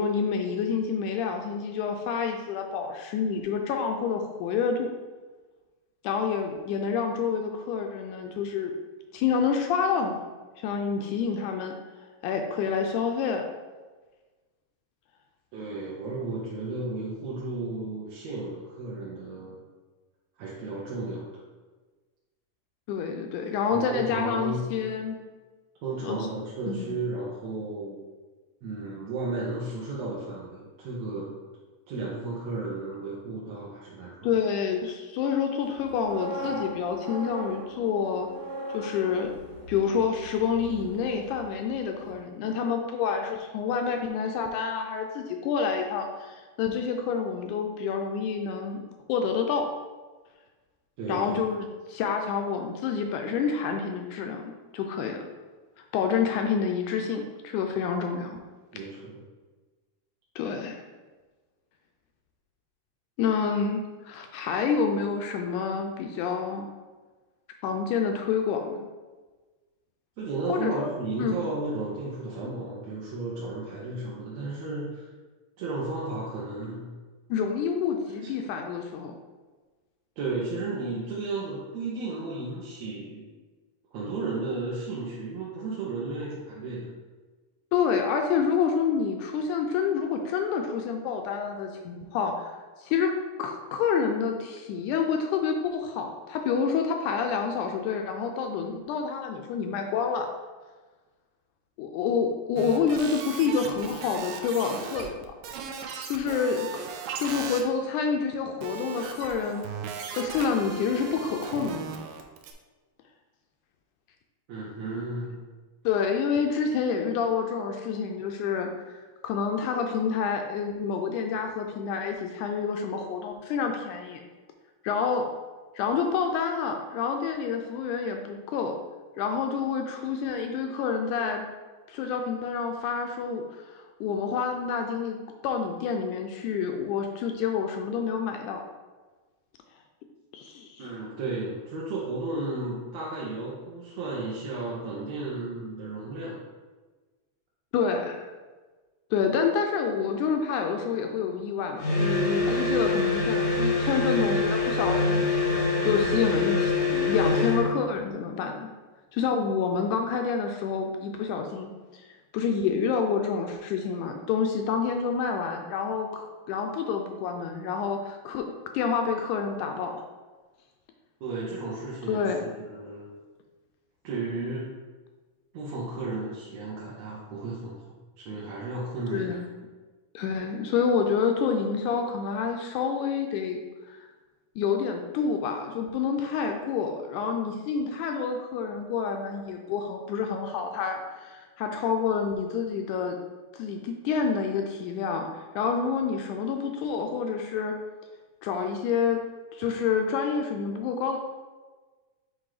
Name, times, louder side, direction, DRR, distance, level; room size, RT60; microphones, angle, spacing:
voice 1, 0.0-4.9 6.0-8.7 9.1-10.2 10.6-11.8 12.2-13.5 22.9-25.2 26.0-26.2 26.7-27.0 34.2-38.3 38.7-39.3 39.7-48.8 49.1-49.6 51.1-55.3 55.9-58.4 60.4-60.8 63.2-66.7 67.6-68.9 70.5-70.9 71.2-71.5 77.3-79.1 87.7-93.1 93.4-100.3 101.8-105.2 106.0-106.9 107.2-109.6 110.1-112.0 115.9-124.2 124.8-125.3 125.8-128.8 129.2-131.4 131.9-138.6 140.3-140.9 147.7-148.3 149.1-158.7 159.1-170.0 172.1-172.5 179.1-179.5 180.2-183.6 183.9-184.1 184.6-193.2 193.5-197.7 198.4-199.2 199.5-201.2, left 6 dB, 80° left, 3 dB, 1.8 m, -28 dB
voice 2, 15.5-19.6 20.4-21.3 23.7-24.7 25.8-28.0 28.6-31.4 31.9-34.4 36.4-36.6 51.0-51.4 58.7-59.2 70.2-75.1 75.6-76.9 78.2-78.3 80.2-83.3 83.9-86.9 114.5-115.4 140.8-146.4 171.2-173.1 174.0-174.7 175.5-177.8 178.2-179.4, right 3 dB, 65° right, -7 dB, 1.9 m, -34 dB
sound 1, 35.8-41.7 42.0-42.3, right 1 dB, 50° right, 0.9 m, -39 dB
sound 2, 102.6-107.6 108.6-112.5, right 5 dB, 85° right, 2.3 m, -37 dB
sound 3, 151.8-157.7, left 3 dB, 60° left, 1.0 m, -25 dB
7.7 x 2.6 x 4.8 m, 1.3 s
omnidirectional pair, 3.9 m